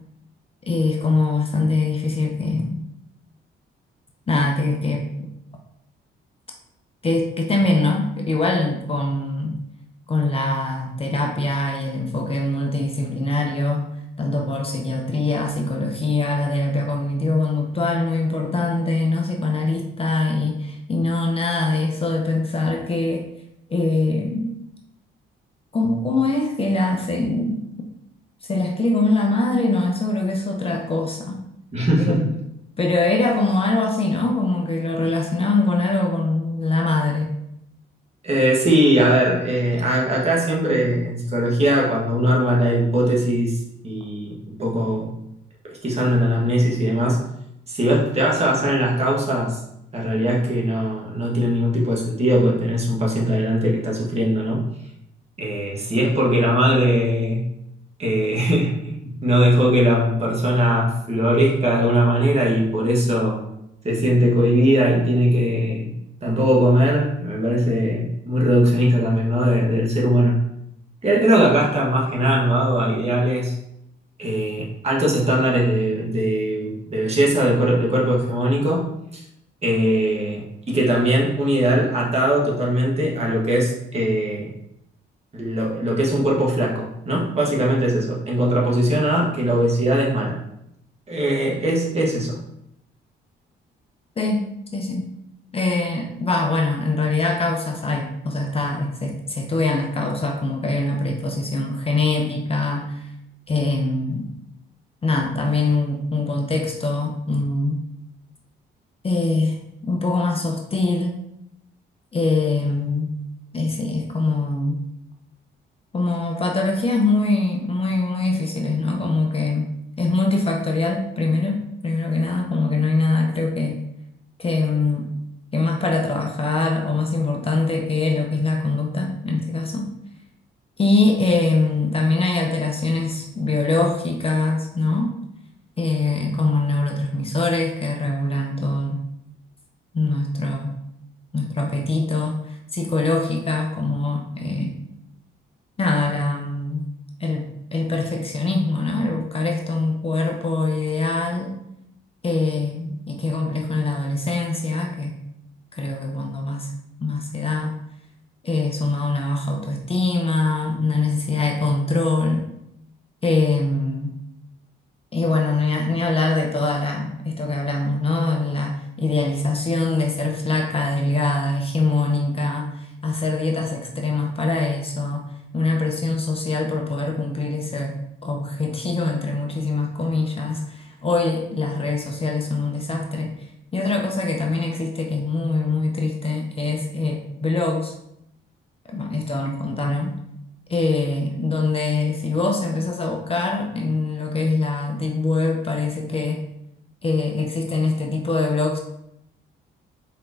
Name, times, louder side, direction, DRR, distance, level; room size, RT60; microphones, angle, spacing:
voice 1, 0.7-2.8 4.3-5.1 7.0-9.6 10.1-13.9 14.2-23.3 23.7-24.5 25.7-27.6 28.4-31.4 32.0-32.2 32.8-37.3 94.2-95.1 95.5-103.1 103.5-104.3 105.0-107.8 109.0-111.2 112.1-113.1 113.5-114.8 115.9-119.6 120.0-123.8 124.4-125.1 125.5-129.9 130.8-135.2 135.8-139.0 139.9-140.8 141.3-144.8 145.8-146.9 147.2-151.5 152.2-155.2 155.7-156.7 157.0-157.8 158.4-162.5 163.2-164.2 165.1-183.3 183.7-187.9 188.9-190.2 190.7-196.4 197.0-198.8, left 3 dB, 30° left, 3 dB, 0.6 m, -23 dB
voice 2, 31.7-32.2 38.2-45.1 45.8-47.2 47.7-49.6 49.9-54.6 55.4-57.5 58.0-63.4 63.8-65.9 66.2-70.4 71.0-73.6 74.2-78.9 79.1-79.2 79.6-84.5 85.3-90.4 91.1-92.4, equal, 30° right, -2 dB, 1.3 m, -20 dB
4.3 x 4.1 x 2.6 m, 0.78 s
cardioid pair, 90°, 20 cm